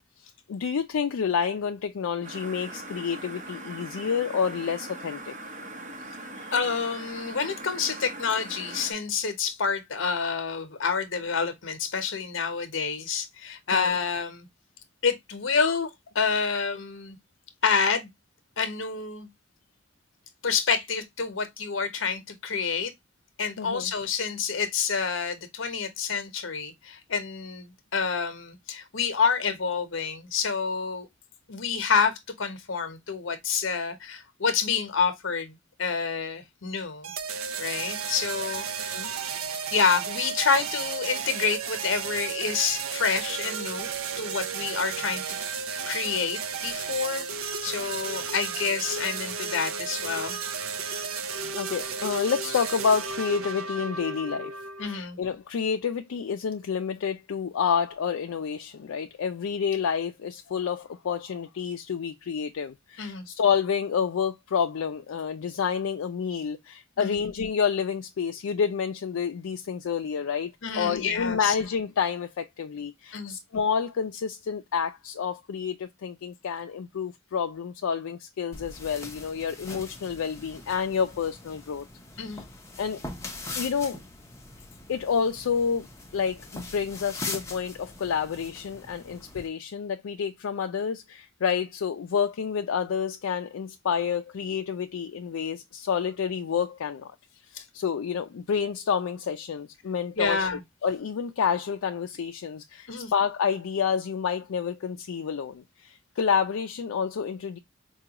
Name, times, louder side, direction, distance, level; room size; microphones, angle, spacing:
voice 1, 0.2-5.3 6.4-6.5 13.7-13.9 23.6-23.9 38.9-39.1 51.5-81.8 82.3-82.4 82.8-83.0 83.6-84.0 84.9-85.9 86.1-97.1 97.7-100.5 100.8-107.6, left 6 dB, 75° left, 0.4 m, -29 dB
sound 1, 2.2-8.9, right 2 dB, 35° right, 0.8 m, -41 dB
voice 2, 6.5-14.5 15.0-17.2 17.6-18.1 18.6-19.3 20.4-22.9 23.4-31.1 31.5-37.1 37.6-38.9 39.7-45.2 45.8-47.3 47.6-50.4 54.8-55.2 63.0-63.3 67.0-67.2 70.6-71.5 73.1-73.3 82.2-82.4 97.5-97.6 100.2-100.6 102.9-103.1, left 5 dB, 60° left, 0.9 m, -28 dB
sound 2, 37.0-55.0, right 6 dB, 80° right, 0.6 m, -33 dB
sound 3, 78.5-89.5, left 2 dB, 15° left, 0.6 m, -41 dB
4.7 x 2.3 x 2.8 m
head